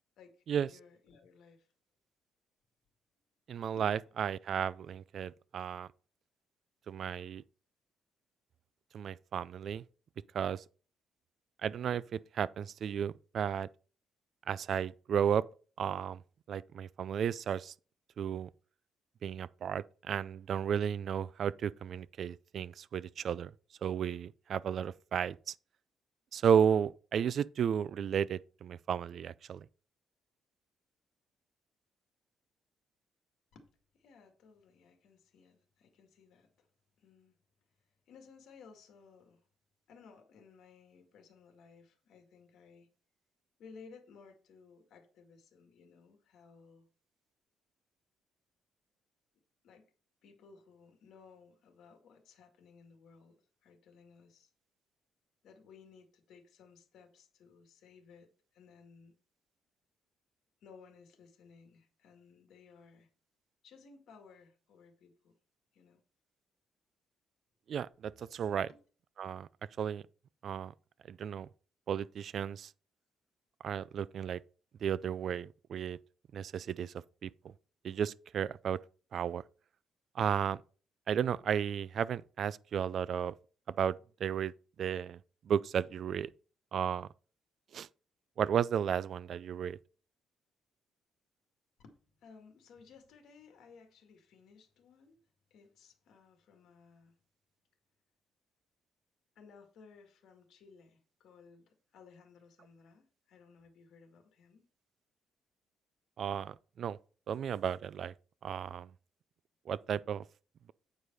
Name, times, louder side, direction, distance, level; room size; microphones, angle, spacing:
voice 1, 0.2-1.7 3.8-3.9 33.5-33.7 33.9-36.7 37.0-37.3 38.1-39.4 39.9-42.9 43.6-46.9 49.6-49.9 50.2-54.5 55.4-59.2 60.6-63.1 63.6-65.3 65.7-66.0 68.7-68.8 91.8-95.2 95.5-97.2 99.4-104.6, left 5 dB, 70° left, 2.0 m, -58 dB
voice 2, 3.5-5.9 6.9-7.4 8.9-9.8 10.3-10.6 11.6-13.7 14.5-15.4 15.8-16.2 16.5-17.7 18.2-18.5 19.2-23.5 23.8-25.5 26.3-29.7 67.7-68.7 69.2-69.5 69.8-70.0 70.4-70.7 71.1-71.5 71.9-72.7 73.6-74.4 74.8-76.0 76.3-76.9 77.2-77.3 77.8-78.8 79.1-79.4 80.2-80.6 81.1-83.3 83.8-84.5 84.8-85.2 85.5-86.3 86.7-87.1 87.7-87.9 88.4-89.8 106.2-107.0 107.3-108.1 108.4-108.9 109.7-110.2, right 8 dB, 50° right, 0.3 m, -33 dB
8.5 x 4.8 x 5.4 m
cardioid pair, 145°, 0 cm